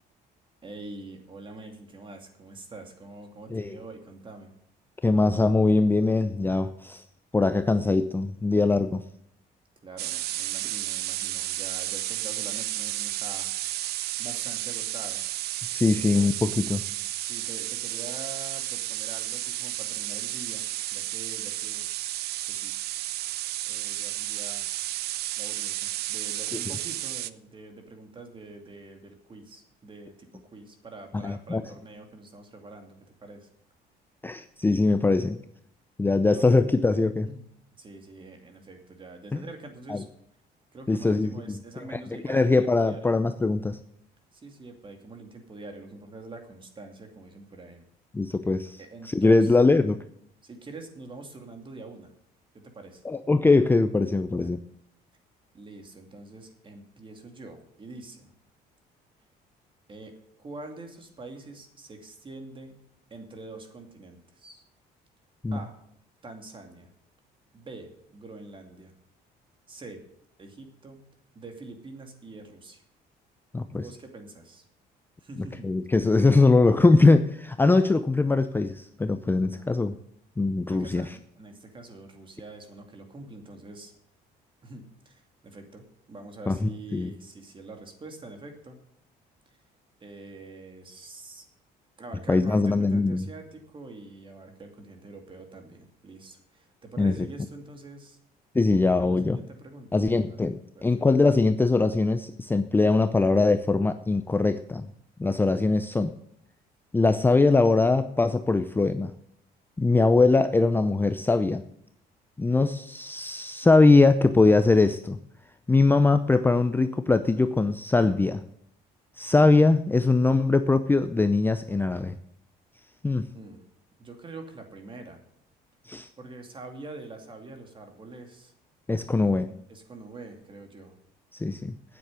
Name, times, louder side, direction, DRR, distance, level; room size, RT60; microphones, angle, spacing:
voice 1, 0.6-4.5 9.8-15.2 15.8-16.3 17.2-21.8 22.5-22.7 23.7-24.6 25.4-33.5 36.2-36.4 37.2-37.4 37.8-40.1 40.7-43.1 44.3-47.8 48.8-49.5 50.4-52.1 52.5-53.0 54.4-54.6 55.5-58.3 59.9-60.1 60.4-62.8 63.1-64.6 65.5-65.7 66.2-66.9 67.5-68.9 69.7-70.0 70.4-71.0 71.3-72.8 73.8-74.6 75.2-75.7 79.5-79.7 80.7-83.9 84.6-88.8 90.0-91.5 92.0-98.2 98.8-100.0 100.3-100.6 123.3-123.7 124.0-125.2 126.2-128.5 129.7-130.9, right 2 dB, 30° right, 4 dB, 2.5 m, -45 dB
voice 2, 5.0-7.0 7.3-9.0 15.7-16.8 26.5-26.6 31.1-31.6 34.2-35.4 36.0-37.3 39.3-39.4 39.9-40.0 40.9-41.6 41.9-42.0 42.3-43.8 48.1-50.0 53.0-54.6 65.4-65.6 73.5-73.9 75.6-80.0 80.4-81.2 86.5-87.1 92.3-93.2 97.0-97.1 98.5-99.4 99.9-104.9 105.2-106.1 106.9-109.1 109.8-111.6 112.4-115.2 115.7-118.4 119.2-122.2 123.0-123.3 125.8-126.1 128.9-129.5 131.3-131.8, left 3 dB, 10° left, 10 dB, 0.5 m, -22 dB
sound 1, 10.0-27.3, right 15 dB, 70° right, 0.5 m, -32 dB
9.5 x 7.7 x 8.8 m, 0.70 s
cardioid pair, 110°, 17 cm